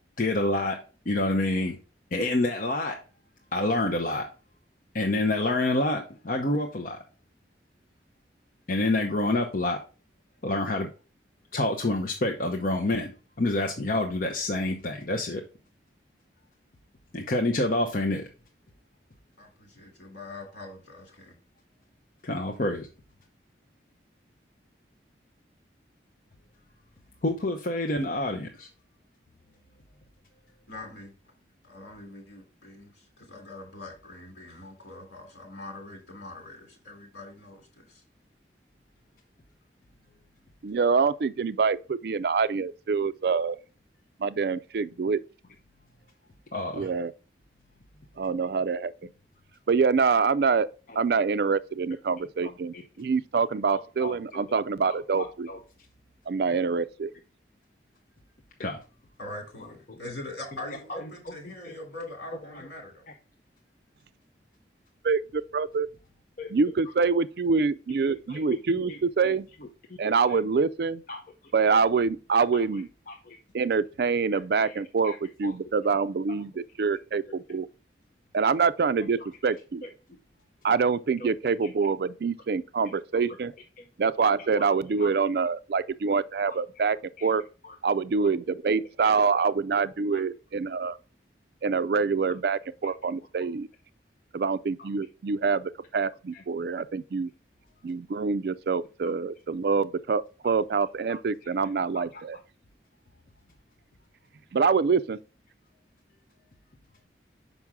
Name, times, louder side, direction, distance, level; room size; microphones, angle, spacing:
voice 1, 0.2-0.8 1.1-1.8 2.1-3.0 3.5-4.2 4.9-7.0 8.7-9.8 10.4-10.9 11.5-13.1 13.4-15.4 17.1-18.2 22.2-22.9 27.2-28.7 46.5-46.9 50.9-51.0 52.4-52.8 53.7-54.5 54.9-55.6 58.6-58.8 59.9-60.0 60.5-60.6 60.9-61.7 62.5-62.7 66.4-66.5 68.1-69.7 70.3-70.4 71.1-71.2 71.7-71.8 72.5-72.6 73.1-73.4 74.3-74.8 75.0-75.2 75.4-75.6 75.8-75.9 79.2-79.3 79.8-79.9 81.2-81.3 81.6-81.7 82.9-83.2 83.8-83.9 84.6-84.7 85.0-85.1 86.5-86.9 87.2-87.3 87.6-87.8 89.0-89.1 90.1-90.2 94.8-94.9 96.3-96.4 99.0-99.2 101.1-101.5 101.9-102.2, left 2 dB, 50° left, 0.7 m, -29 dB
voice 2, 19.4-21.3 30.7-31.1 31.6-38.0 59.2-63.1, left 2 dB, 70° left, 3.0 m, -42 dB
voice 3, 40.6-43.6 44.2-45.2 46.7-47.1 48.2-48.9 49.7-50.7 51.0-55.5 56.3-57.1 65.0-65.9 66.5-69.5 70.0-71.0 71.5-72.9 73.5-75.1 75.4-77.7 78.3-79.8 80.6-83.5 84.0-87.4 87.8-91.0 91.6-93.7 94.3-97.3 97.8-102.4 104.5-105.2, right 5 dB, 60° right, 0.4 m, -25 dB
6.0 x 5.4 x 3.5 m
head